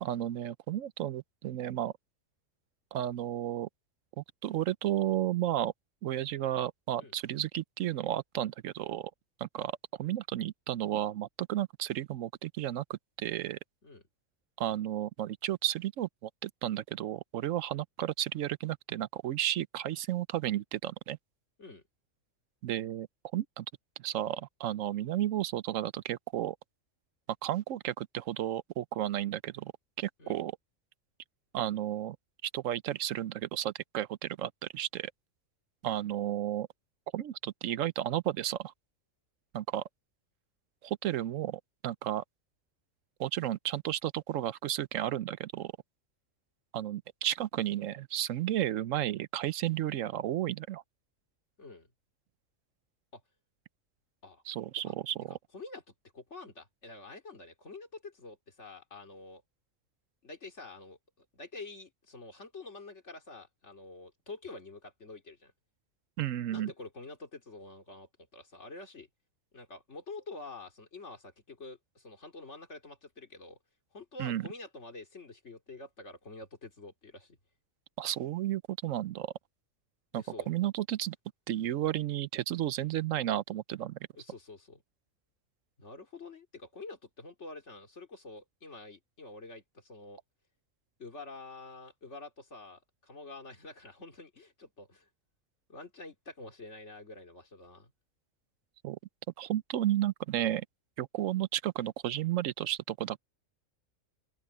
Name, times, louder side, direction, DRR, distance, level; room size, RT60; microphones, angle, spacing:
voice 1, 0.0-1.9 2.9-3.7 4.2-5.7 6.0-9.1 9.4-13.6 14.6-21.2 22.6-23.1 23.3-23.6 24.0-26.6 27.4-29.7 30.0-30.5 31.5-32.2 32.5-35.1 35.8-36.7 37.1-38.7 39.5-39.8 40.8-42.2 43.2-45.7 46.7-50.8 54.5-55.4 66.2-66.7 74.2-74.4 78.0-79.3 80.1-81.2 81.5-84.0 98.8-99.0 99.4-100.6 101.0-103.2, right 12 dB, 80° right, 1.0 m, -33 dB
voice 2, 55.3-55.8 56.1-59.4 60.2-65.5 66.5-69.1 69.5-73.6 73.9-77.4 80.1-80.5 84.1-84.8 85.8-90.2 91.0-95.1 95.7-97.9, left 3 dB, 60° left, 3.2 m, -47 dB
open air
omnidirectional pair, 1.4 m